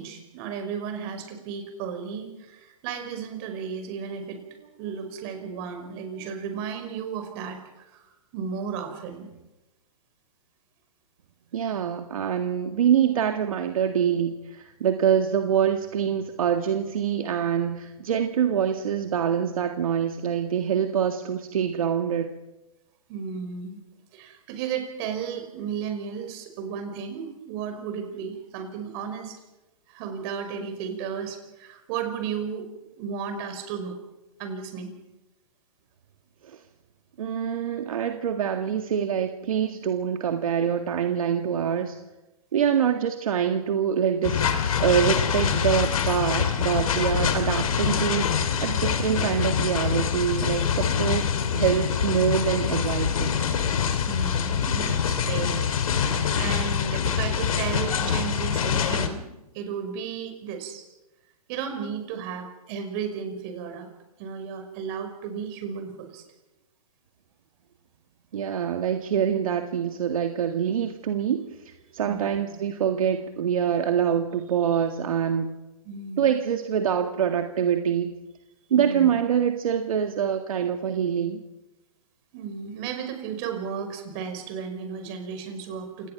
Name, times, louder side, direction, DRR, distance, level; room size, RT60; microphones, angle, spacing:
voice 1, 0.0-9.3 23.1-23.8 24.1-29.4 29.9-32.7 33.0-33.9 34.4-35.0 54.0-59.3 59.5-60.8 61.5-63.9 64.2-66.2 72.0-72.4 75.8-76.3 78.7-79.1 82.3-86.1, right 7 dB, 40° right, 6 dB, 5.4 m, -34 dB
voice 2, 11.5-22.3 36.4-36.6 37.2-42.0 42.5-44.4 44.8-53.5 68.3-75.5 76.2-78.1 78.7-81.4, right 8 dB, 65° right, 5 dB, 1.9 m, -25 dB
sound 1, 44.2-59.1, left 7 dB, 65° left, 3.1 m, -25 dB
28.5 x 18.5 x 5.9 m, 1.0 s
hypercardioid pair, 130°, 19 cm